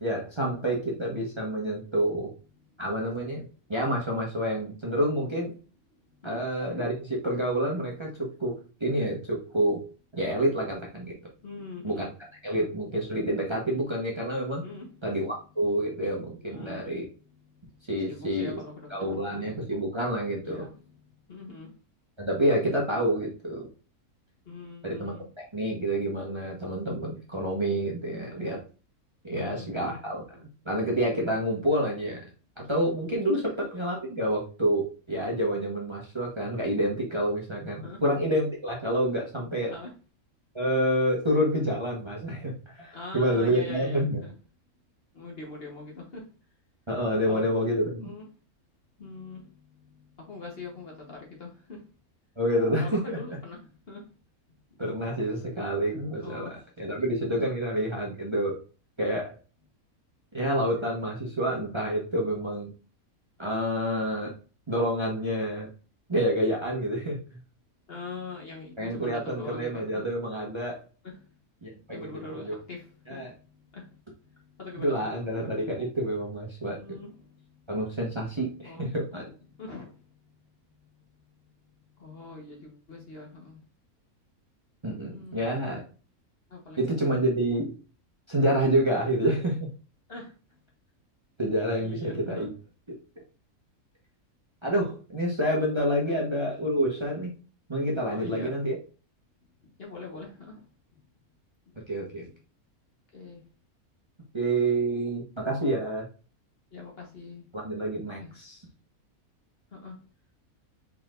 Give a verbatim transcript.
Ya, sampai kita bisa menyentuh, apa namanya, ya mahasiswa-mahasiswa yang cenderung mungkin uh, dari sisi pergaulan mereka cukup ini ya, cukup ya elit lah katakan gitu. Hmm. Bukan karena elit, mungkin sulit didekati, bukannya karena memang hmm. tadi waktu gitu ya, mungkin hmm. dari sisi pergaulannya, kesibukan lah gitu. Ya. Hmm. Nah, tapi ya kita tahu gitu. Hmm. Dari teman-teman teknik gitu gimana, teman-teman ekonomi gitu ya, lihat ya segala hal kan. Nanti ketika kita ngumpul aja, atau mungkin dulu sempat ngalamin gak waktu ya zaman zaman mahasiswa kan nggak identik, kalau misalkan huh? kurang identik lah kalau nggak sampai huh? uh, turun ke jalan mas. Ah, gimana dulu? Iya, iya, iya. Mau demo-demo gitu. Uh, demo-demo gitu. Hmm. Hmm. Aku nggak sih, aku nggak tertarik itu. Oh gitu. Aku dulu pernah. Pernah sih sekali masalah. Oh. Ya tapi di situ kan kita lihat gitu. Kayak ya lautan mahasiswa, entah itu memang uh, dorongannya gaya-gayaan gitu ya. Uh, yang pengen kelihatan keren aja, atau memang ada ya pengen bener-bener aktif ya. Atau gimana? Antara tadi kan itu memang mahasiswa hmm. penuh sensasi. Oh, oh iya juga sih ya. Hmm. Hmm. Ya nah, itu cuma jadi sejarah juga akhirnya. Sejarah yang bisa kita ingat. Aduh, ini saya bentar lagi ada urusan nih. Mungkin kita lanjut oh, lagi iya. nanti ya. Ya boleh boleh. Oke oke oke. Oke. Oke, makasih ya. Ya makasih. Lanjut lagi next. Uh-uh.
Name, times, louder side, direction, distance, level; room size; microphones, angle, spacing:
voice 1, 0.0-2.3 2.8-3.4 3.7-5.5 6.2-8.5 8.8-9.8 10.1-11.1 11.8-12.1 12.4-14.6 15.0-17.1 17.9-18.6 18.9-20.7 22.2-23.7 24.8-28.6 29.2-30.4 30.6-32.3 32.6-39.7 40.5-44.2 46.9-48.1 52.4-53.2 54.8-56.5 56.8-58.6 59.0-59.4 60.3-62.7 63.4-64.3 64.7-65.7 66.1-67.2 68.8-70.8 71.6-72.5 73.1-73.3 74.8-77.0 77.7-79.3 84.8-85.8 86.8-87.7 88.3-89.7 91.4-92.5 94.6-97.3 97.7-98.8 101.9-102.2 104.3-106.0 107.5-108.6, right 1 dB, 20° right, 1.1 m, -28 dB
voice 2, 11.4-12.0 14.6-14.9 16.5-16.8 18.1-19.5 20.4-20.7 21.3-21.7 24.5-25.2 29.3-29.7 33.3-33.5 37.8-38.0 39.7-39.9 42.9-44.3 45.1-46.2 47.3-47.7 48.0-48.2 49.0-49.4 50.3-51.8 52.8-53.6 53.9-54.0 56.2-56.5 56.9-57.0 67.9-70.0 71.9-73.2 73.7-73.9 74.6-75.1 75.4-75.5 76.8-77.1 78.6-78.9 79.6-79.9 82.0-83.6 85.1-85.5 86.5-87.2 90.1-90.3 91.8-92.5 96.1-96.2 98.1-98.5 99.8-100.6 103.1-103.4 106.7-107.4 108.2-108.3 109.8-110.0, left 3 dB, 45° left, 1.4 m, -42 dB
4.7 x 4.1 x 2.5 m
omnidirectional pair, 1.5 m